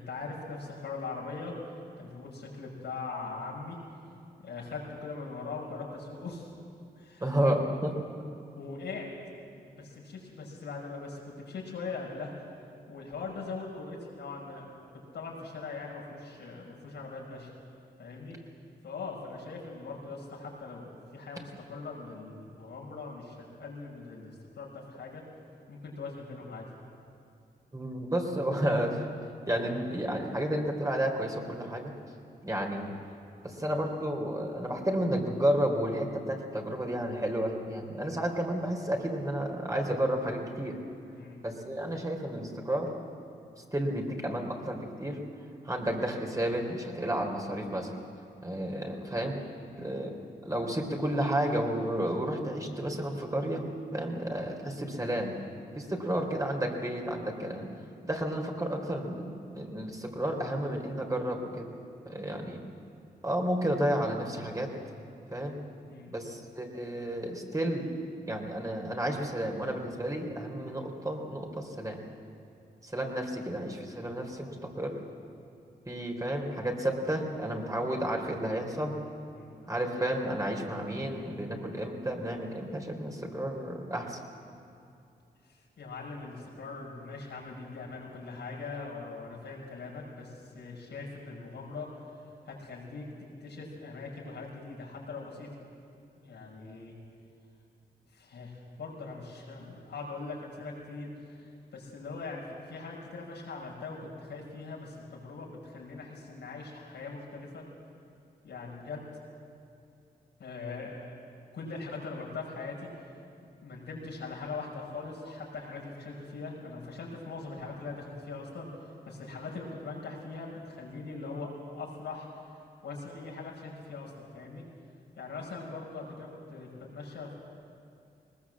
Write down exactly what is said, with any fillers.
انت عارف نفس الحوار العربيه كان في الموتوسيكل بتاع عمي، آه، خدته كده من وراه وجربت اسوقه ووقعت، بس مشيت، بس بعد ما بس كنت مشيت شويه قبلها، والحوار ده زود قوتي نوعا ما. كنت طبعا في الشارع يعني مفيهوش مفيهوش عربيات ماشيه، فاهمني؟ فاه فانا شايف ان برضه يا اسطى حتى لو في حياه مستقله من المغامره مش هتقلل من الاستقرار ده في حاجه، ممكن توازن بينهم عادي. مم، بص هو يعني يعني الحاجات اللي انت بتقول عليها كويسه وكل حاجه يعني، بس انا برضو انا بحترم انك بتجرب، والحته بتاعت التجربه دي يعني حلوه يعني. انا ساعات كمان بحس اكيد ان انا عايز اجرب حاجات كتير، بس انا شايف ان الاستقرار ستيل بيديك امان اكتر بكتير. عندك دخل ثابت، مش هتقلق على المصاريف مثلا، آه، فاهم؟ آه، لو سبت كل حاجه ور- ورحت عشت مثلا في قريه، فاهم؟ آه، تحس بسلام، باستقرار كده، عندك بيت، عندك كلام. ده خلاني افكر اكتر ان الاستقرار اهم من ان اجرب وكده. آه، يعني اه ممكن اضيع على نفسي حاجات، فاهم؟ بس ستيل يعني انا انا عايش بسلام، وانا بالنسبه لي اهم نقطه نقطه السلام. سلام نفسي كده، عايش في سلام نفسي مستقر، في فاهم حاجات ثابته، انا متعود عارف ايه اللي هيحصل، عارف فاهم انا عايش مع مين، بناكل امتى، بنعمل امتى. شايف ان الاستقرار احسن. يا معلم الاستقرار ماشي، عم بيدي امان وكل حاجه، و- وانا فاهم كلامك، بس شايف ان المغامره هتخليك تكتشف اماكن وحاجات جديده حتى لو بسيطه يعني. برضه انا مش هقعد اقول لك امثله كتير، بس اللي هو يعني في في حاجات كتير فشخ عملتها وكنت خايف فيها، بس التجربه بتخليني احس اني عايش حياه مختلفه يعني بجد. آه كل الحاجات اللي جربتها في حياتي ما ندمتش على حاجه واحده خالص، حتى الحاجات اللي فشلت فيها. انا فشلت في معظم الحاجات اللي انا دخلت فيها اصلا، بس الحاجات اللي كنت بنجح فيها بتخليني اللي هو افرح وانسى اي حاجه فشلت فيها اصلا، فاهمني؟ يعني مثلا برضه قبل كده كنت بتمشى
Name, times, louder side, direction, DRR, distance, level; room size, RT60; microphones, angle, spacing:
voice 1, 0.0-1.6 2.0-3.8 4.4-6.5 7.0-7.3 8.6-9.1 9.5-12.4 12.9-14.7 15.1-17.5 18.0-18.4 18.8-25.2 25.7-26.7 41.1-41.4 49.7-49.9 54.1-54.3 62.2-62.5 65.9-66.1 79.3-79.5 85.4-91.9 92.4-93.1 93.4-95.5 96.2-96.9 98.1-107.6 108.4-109.1 110.4-111.1 111.5-112.9 113.6-124.6 125.2-127.4, left 4 dB, 85° left, -3 dB, 5.8 m, -41 dB
voice 2, 7.2-8.0 27.7-29.1 29.5-31.9 32.4-32.9 33.4-40.8 41.4-42.9 43.7-45.2 45.6-47.9 48.4-49.4 49.8-53.6 53.9-55.3 55.8-57.7 58.0-61.7 62.1-62.6 63.2-64.7 65.3-65.6 66.1-67.9 68.2-72.0 72.8-75.0 75.9-79.0 79.7-84.2, right 1 dB, 20° right, 2 dB, 3.8 m, -31 dB
20.5 x 20.0 x 7.6 m, 2.6 s
cardioid pair, 60°, 17 cm